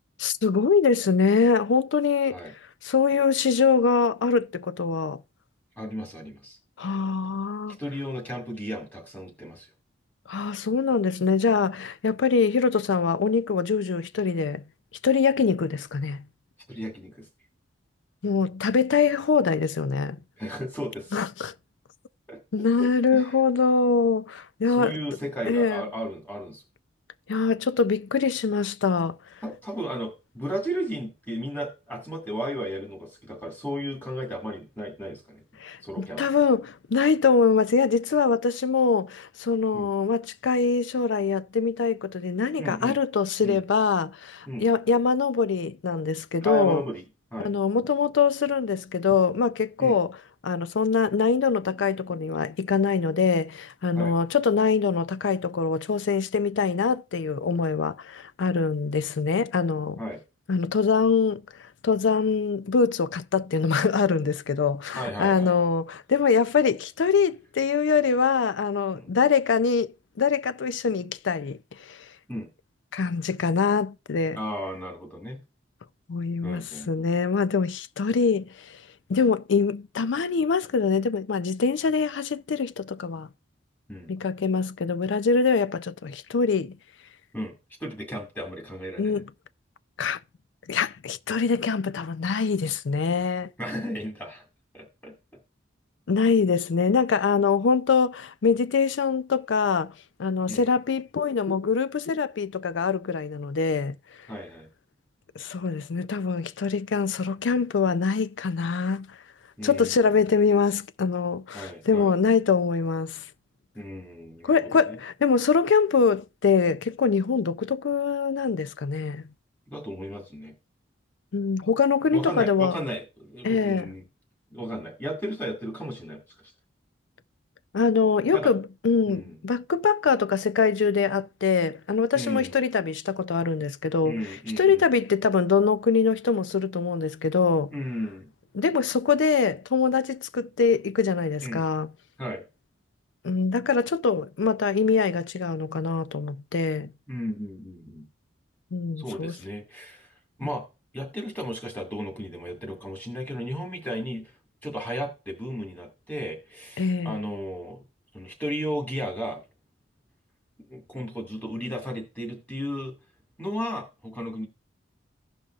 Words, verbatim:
すごいですね。本当にはい。そういう市場があるってことは。あります、あります。は一人用のキャンプギアもたくさん売ってますよ。あ、ああ、そうなんですね。じゃあ、やっぱりヒロトさんはお肉をじゅうじゅう一人で、一人焼肉ですかね。一人焼肉ですもう食べたい放題ですよね。ね。そうです。なるほど。いや、そういう世界がええ、あ、ある、あるんですいや、ちょっとびっくりしました。よ。た、多分あの、ブラジル人ってみんな集まってワイワイやるのが好きだから、そういう考えってあまりない、ないですかね。ソロキャンプって。多分ないと思います。いや、実は私も、そうん。の、まあ、近い将来やってみたいことで何うん、かあるとすうん、うれん、ば、うん。や、山登りなんですけあ、山ど、登り。はい。あの、もともとするんですけど、まあ、結うん。構、あの、そんな難易度の高いところには行かないので、あはい。の、ちょっと難易度の高いところを挑戦してみたいなっていう思いはあるんですね。あの、はい。あの登山、登山ブーツを買ったっていうのもあるんですけど、はい、はい、はい。あの、でもやっぱり一人っていうよりは、あの、うん。誰かに、誰かと一緒に行きたいうん。感じかなってああ、なるほどね。思いまうん、うん、すね。まあでも一人、でもい、たまにいますけどね。でも、まあ自転車で走ってる人とかはうん。うん。見かけますけど、ブラジルではやっぱちょっと一人、うん。一人でキャンプってあんまり考えられうん、ない。か、いや、一人でキャンプ多分ないですね。いいんだ。ないですね。なんかあの本当メディテーションとかあのうん。セラピーっぽいのもグループセラピーとかがあるくらいなので、はい、はい。そうですね。多分一人キャン、ソロキャンプはないかな。うちょっと調べん。てみます。あの、はい、でもはい。ないと思います。うん。なこれ、これ、るほどね。でもソロキャンプって結構日本独特なんですかね。だと思いますね。うん、他の国とわかんない、わかかでは、んない。うええ、ん、わかんない。やってる人はやってるかもしれない、もしかして。あの、よただ、く、うん、うん、バックパッカーとか世界中であって、あの、私も一うん、人旅したことあるんですけど、うん、う一人ん、旅って多分どの国の人もすると思うんですけど、うん、でもそこで友達作っていくじゃないですうん、か。はい。うん、だからちょっとまた意味合いが違うのかなと思って、うん、うん、うん。うん、そうそうす。ですね。まあ、やってる人はもしかしたらどの国でもやってるかもしれないけど、日本みたいにちょっと流行ってブームになって、あええ、の、その一人用ギアがこのところずっと売り出されているっていうのは他の国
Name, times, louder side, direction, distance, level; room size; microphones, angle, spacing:
voice 1, 0.2-2.4 2.8-5.2 6.8-7.8 10.3-14.6 15.0-16.2 18.2-20.2 21.1-21.5 22.5-25.0 25.5-25.8 27.3-29.2 35.6-46.8 47.4-50.1 50.4-60.0 60.5-61.4 61.8-71.6 71.9-72.0 72.9-74.4 76.1-78.4 79.1-83.3 84.1-86.7 89.0-89.3 90.0-90.2 90.7-93.5 96.1-99.9 100.2-104.0 105.4-109.1 109.6-113.2 114.4-119.2 121.3-122.8 123.4-123.9 127.7-134.2 134.6-137.7 138.5-141.9 143.2-146.9 148.7-149.4 156.8-157.2, left 5 dB, 75° left, 0.4 m, -23 dB
voice 2, 5.8-6.6 7.8-9.7 16.7-17.3 20.4-21.1 22.3-22.4 22.8-23.3 24.7-26.6 29.4-35.4 35.8-36.3 39.7-39.9 42.6-43.0 43.4-43.6 44.5-44.7 46.4-47.0 47.3-47.5 49.8-50.0 53.9-54.1 60.0-60.2 65.0-65.6 68.9-69.1 72.3-72.5 74.3-75.4 76.4-77.1 83.9-84.1 87.3-87.5 87.8-89.2 93.6-94.4 94.7-95.1 100.5-100.7 104.3-104.7 109.6-110.2 111.5-112.2 113.7-115.0 119.7-120.5 122.1-124.0 124.5-126.2 128.3-128.5 129.1-129.4 132.1-132.6 134.0-134.9 137.7-138.3 141.4-141.7 142.2-142.4 147.1-148.1 149.0-150.1 150.4-150.6 150.9-154.3 154.6-157.8 158.1-159.4 160.7-162.9 163.4-164.5, equal, 10° left, 2.0 m, -34 dB
16.5 x 5.4 x 2.4 m
head